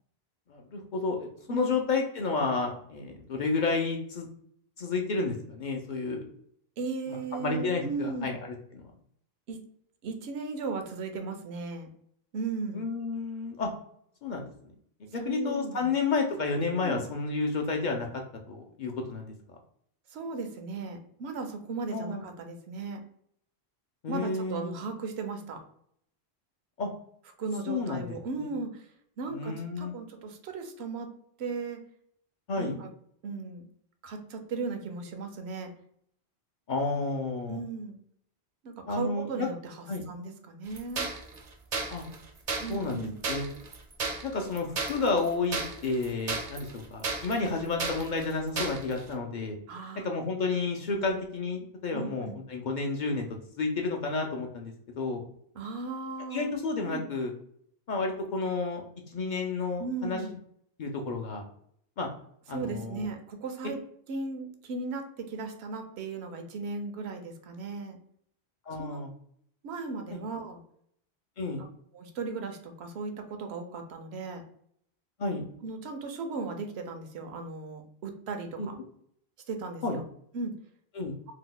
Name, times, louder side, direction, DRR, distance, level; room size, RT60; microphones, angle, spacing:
voice 1, 0.5-4.3 4.8-6.2 7.1-8.8 12.7-13.7 14.2-14.5 15.0-18.1 18.5-19.3 21.9-22.2 24.0-24.7 26.8-26.9 27.7-28.5 29.3-29.9 32.5-32.7 36.7-37.6 38.9-39.5 39.9-40.1 41.9-42.0 42.7-43.5 44.2-49.6 50.0-53.3 53.6-55.2 56.3-57.3 57.9-58.8 59.1-60.2 60.8-61.4 62.0-62.1 62.5-63.1 68.7-69.1 70.1-70.2 71.4-71.6 75.2-75.5 78.6-78.7 79.8-80.0 81.0-81.2, left 3 dB, 55° left, 1 dB, 0.6 m, -31 dB
voice 2, 6.8-8.3 9.5-9.6 10.0-11.9 12.3-12.8 15.2-15.9 16.8-17.0 20.1-23.0 24.1-25.6 27.4-28.9 29.2-31.1 31.4-31.8 32.6-32.9 33.2-33.7 34.0-35.7 37.5-38.0 38.6-41.1 42.6-43.2 49.7-50.3 50.9-51.2 51.9-52.4 55.5-56.5 56.8-57.0 59.8-60.4 62.5-63.8 64.1-68.0 68.8-69.0 69.6-70.6 71.9-74.4 75.6-78.8 79.5-80.0 80.3-80.5, right 4 dB, 80° right, 6 dB, 0.9 m, -36 dB
sound 1, 40.7-49.1, right 4 dB, 50° right, 0.6 m, -34 dB
2.7 x 2.2 x 3.7 m, 0.68 s
omnidirectional pair, 1.1 m